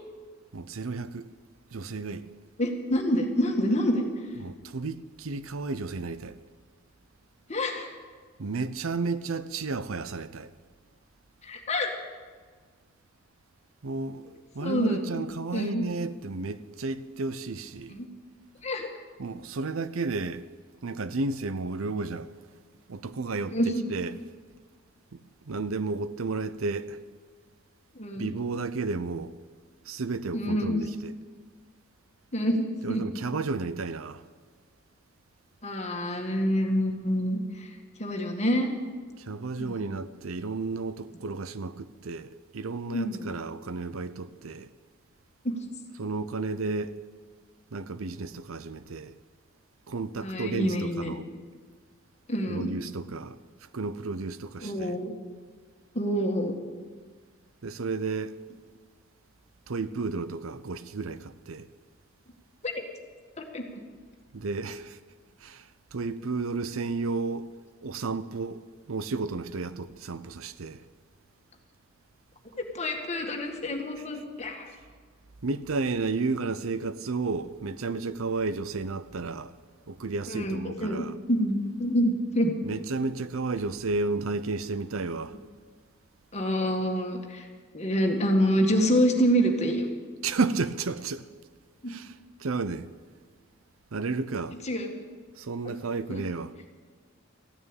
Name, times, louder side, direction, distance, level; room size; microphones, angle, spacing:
voice 1, 0.5-1.3 1.7-2.3 4.4-6.4 8.4-10.5 13.8-14.2 14.5-18.0 19.2-20.4 20.8-22.3 22.9-24.2 25.1-27.0 28.2-29.4 29.8-31.2 32.8-34.2 39.2-44.7 46.0-46.9 47.7-49.2 49.9-51.3 52.5-53.4 53.7-55.0 57.6-58.4 59.7-61.7 64.3-65.0 65.4-67.5 67.8-70.9 75.4-79.5 79.9-81.2 82.6-85.4 90.2-91.3 91.9-92.9 93.9-94.6 95.4-96.6, right 3 dB, 85° right, 0.7 m, -32 dB
voice 2, 2.6-4.0 7.5-7.9 11.4-11.9 14.6-15.1 15.5-15.8 17.9-18.1 18.6-18.9 23.5-23.9 27.9-28.3 30.3-30.8 32.3-33.1 35.6-37.7 38.0-38.7 39.6-39.9 42.9-43.3 45.4-45.6 50.2-51.1 52.3-52.7 54.6-55.1 55.9-56.5 62.6-62.9 63.4-63.8 72.6-74.7 80.3-82.5 86.3-87.5 87.7-89.9 91.8-91.9 94.7-94.9 96.1-96.2, equal, 35° left, 1.9 m, -27 dB
14.5 x 9.7 x 9.0 m
head